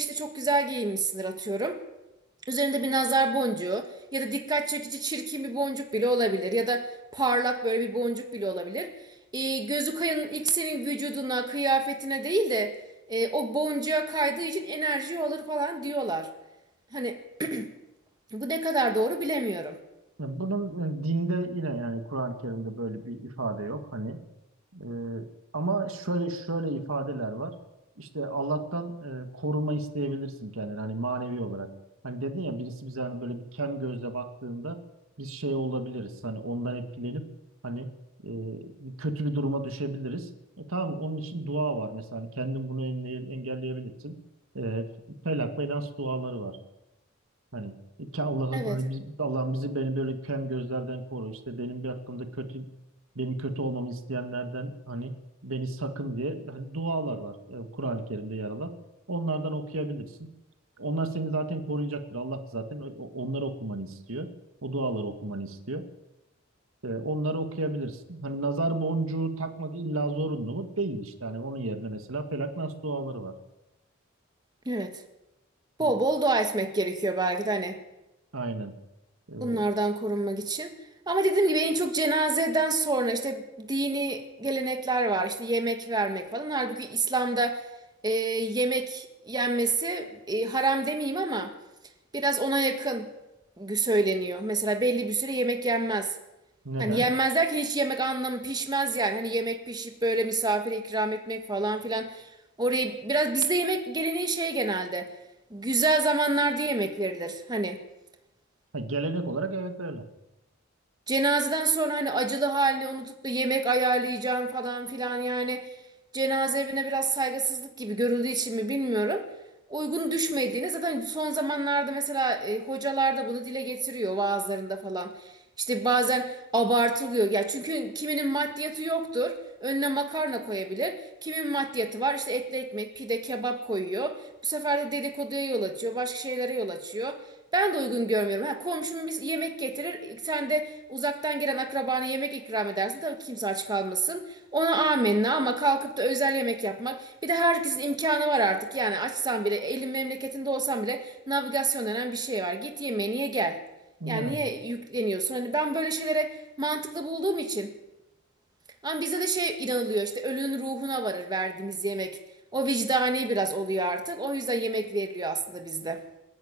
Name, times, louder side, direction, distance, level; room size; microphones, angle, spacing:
voice 1, 0.0-1.8 2.5-8.9 9.3-12.7 13.1-16.3 16.9-17.7 18.3-19.8 48.5-48.8 74.7-74.9 75.8-77.8 79.4-80.7 81.1-87.7 88.0-91.5 92.1-93.1 93.6-96.2 96.8-102.3 102.6-105.1 105.5-107.8 111.1-115.7 116.1-119.3 119.7-125.1 125.6-134.2 134.4-137.2 137.5-153.6 154.1-157.7 158.8-162.2 162.5-166.0, right 2 dB, 20° right, 1.8 m, -28 dB
voice 2, 20.2-24.2 24.7-25.3 25.5-27.5 28.0-31.7 32.0-34.8 35.2-37.2 37.6-37.9 38.2-40.3 40.6-44.2 44.5-46.6 47.5-52.7 53.2-55.2 55.4-58.7 59.1-60.3 60.8-64.3 64.6-65.9 66.8-73.3 75.8-75.9 78.3-78.8 79.3-79.6 96.6-97.0 108.7-110.1 154.0-154.4, right 2 dB, 90° right, 2.0 m, -32 dB
27.0 x 10.5 x 9.0 m
head